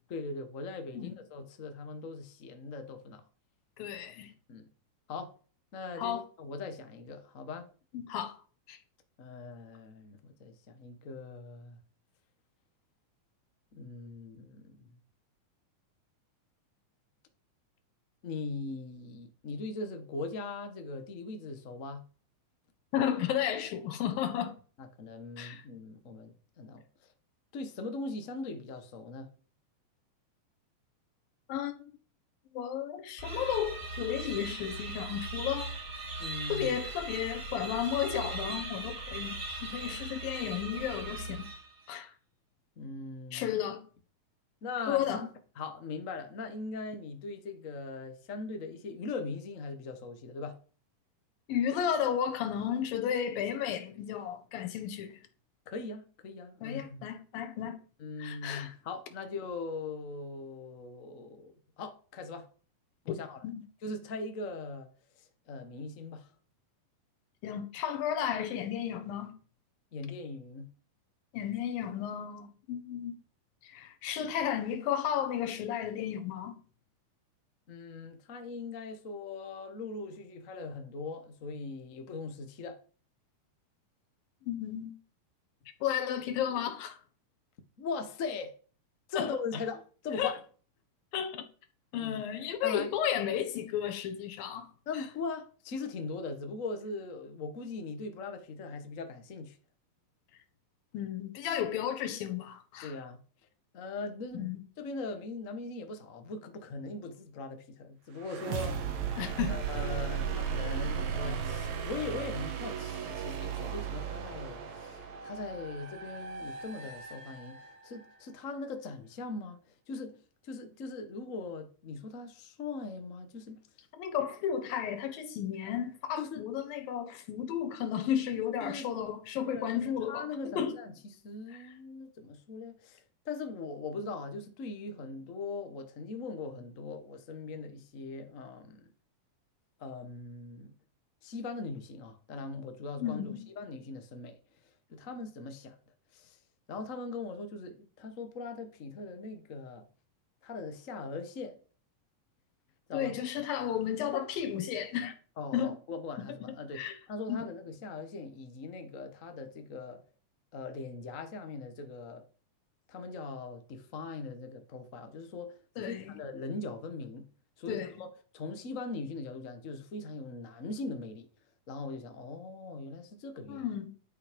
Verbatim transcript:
对对对，我在北京的时候吃的他们都是咸的豆腐脑。对，嗯，好，那接好，我再想一个，好吧？好，嗯、我再想一个，嗯，你你对这是国家这个地理位置熟吗？不太熟。那可能，嗯，我们那对什么东西相对比较熟呢？嗯，我什么都可以，实际上除了特嗯，别特别拐弯抹角的，我都可以。你可以试试电影、音乐，我都行。吃嗯，的、喝那的，好，明白了。那应该你对这个相对的一些娱乐明星还是比较熟悉的，对吧？娱乐的，我可能只对北美的比较感兴趣。可以呀，可以呀。可以呀，嗯来来来，嗯，好，那就好，开始吧。我想好了，就是猜一个呃明星吧，行，唱歌的还是演电影的？演电影。演电影的，嗯，是泰坦尼克号那个时代的电影吗？嗯，他应该说陆陆续续拍了很多，所以有不同时期的。嗯，布莱德皮特吗？哇塞，这都能猜到，这么快？嗯，嗯，因为一共当然，也没几个，实际上。嗯，不啊，其实挺多的，只不过是我估计你对布拉德皮特还是比较感兴趣的。嗯，比较有标志性吧。对呀，呃，那嗯，这边的明男明星也不少，不可不可能不止布拉德皮特，只不过说，呃，他可能呃，我也我也很好奇，其实有时候为什么他在他在这边有这么的受欢迎，是是他的那个长相吗？就是就是就是，如果你说他帅吗？就是他那个富态，他这几年发福就是的那个幅度，可能是有点儿受对，到社会关就是注了吧。他那个长相，其实怎么说呢？但是我我不知道啊，就是对于很多我曾经问过很多我身边的一些嗯嗯西方的女性啊，当然我主要是关注西嗯，方女性的审美，就她们是怎么想的。然后他们跟我说，就是他说布拉德皮特的那个他的下颚线，知道对，吧？就是他，我们叫他屁股线。哦哦，不不管他什么，呃，对，他说他的那个下颚线以及那个他的这个呃脸颊下面的这个，他们叫 define 的这个 profile，就是说非常对的棱角分明。所以他对，说从西方女性的角度讲，就是非常有男性的魅力。然后我就想，哦，原来是这个原因。嗯。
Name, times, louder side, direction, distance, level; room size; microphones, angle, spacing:
voice 1, 0.1-3.2 4.5-4.7 5.1-5.3 5.7-7.7 9.2-11.8 13.7-15.0 18.2-22.0 24.8-26.8 27.5-29.3 36.2-36.7 42.8-43.5 44.6-45.3 45.6-50.6 55.7-57.1 58.0-62.5 63.0-63.4 63.8-64.9 65.5-66.3 69.9-70.7 77.7-82.8 87.8-88.5 89.1-90.4 91.9-92.2 92.6-92.9 94.8-99.6 102.8-103.2 103.7-104.5 104.8-108.8 109.5-119.6 119.9-123.6 126.2-126.4 128.6-128.8 129.4-130.9 131.2-138.9 139.8-140.7 141.2-144.4 144.9-145.8 146.1-146.4 146.7-149.8 150.4-151.6 152.9-153.2 155.4-156.8 157.1-160.0 160.5-162.2 162.9-165.5 165.8-167.3 167.6-168.1 168.3-171.3 171.7-173.7, left 3 dB, 60° left, 0.8 m, -40 dB
voice 2, 3.8-4.3 6.0-6.2 7.9-8.4 8.7-8.8 22.9-24.6 25.4-25.6 31.5-31.7 32.5-35.7 36.4-41.5 41.9-42.1 43.3-43.8 44.9-45.3 51.5-55.2 56.6-57.8 58.2-58.8 63.1-63.2 63.4-63.6 67.4-69.3 71.3-73.2 73.6-76.6 84.5-84.9 85.8-87.0 89.2-89.3 90.1-90.4 91.1-91.5 91.9-94.7 100.9-103.0 104.3-104.6 109.2-109.6 124.0-130.3 130.6-130.8 131.5-131.7 143.0-143.4 152.9-155.2 155.5-155.7 156.2-157.0 157.3-157.4 165.8-166.2 167.7-167.9 173.5-173.9, left 9 dB, 85° left, 3.1 m, -33 dB
sound 1, 33.2-41.9, right 2 dB, 30° right, 2.3 m, -39 dB
sound 2, 108.2-118.0, right 7 dB, 90° right, 3.3 m, -36 dB
11.0 x 7.8 x 5.3 m
omnidirectional pair, 4.0 m